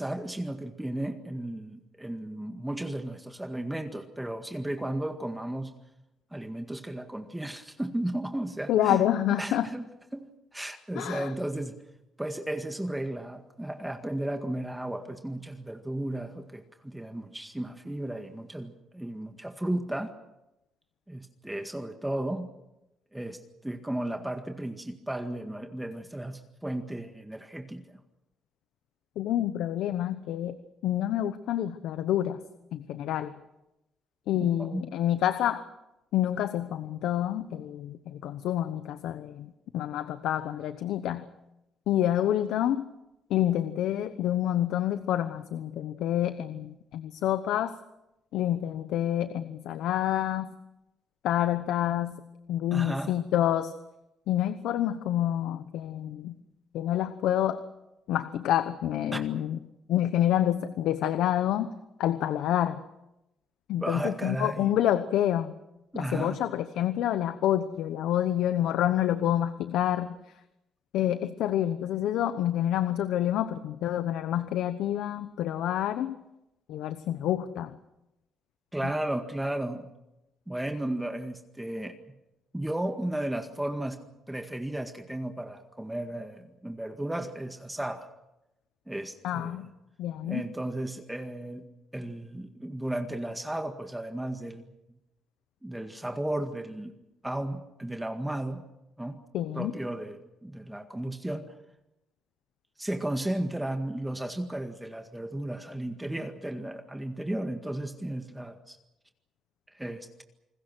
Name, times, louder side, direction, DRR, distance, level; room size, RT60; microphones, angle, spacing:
voice 1, 0.0-5.7 6.3-9.1 9.4-9.8 10.1-11.8 12.2-20.1 21.1-22.5 23.1-27.8 34.3-34.9 52.7-53.1 59.1-59.2 63.8-64.7 65.9-66.4 78.7-79.9 80.5-81.9 82.5-84.0 84.3-88.1 88.9-89.6 90.2-91.6 91.9-94.6 95.6-96.9 97.2-98.6 99.0-99.2 99.5-101.6 102.8-108.8 109.7-110.2, right 1 dB, 10° right, 6 dB, 1.9 m, -34 dB
voice 2, 8.7-9.7 10.9-11.3 29.2-30.6 30.8-32.4 32.7-33.3 34.3-35.6 36.1-41.2 41.9-42.8 43.3-47.8 48.3-50.5 51.2-52.2 52.5-53.7 54.3-56.4 56.7-57.6 58.1-59.6 59.9-61.7 62.0-62.8 63.7-65.5 65.9-70.1 70.9-76.1 76.7-77.8 89.2-89.7 90.0-90.4 99.3-99.7, left 11 dB, 85° left, 11 dB, 1.0 m, -28 dB
28.5 x 20.5 x 6.2 m, 0.92 s
cardioid pair, 90°, 0 cm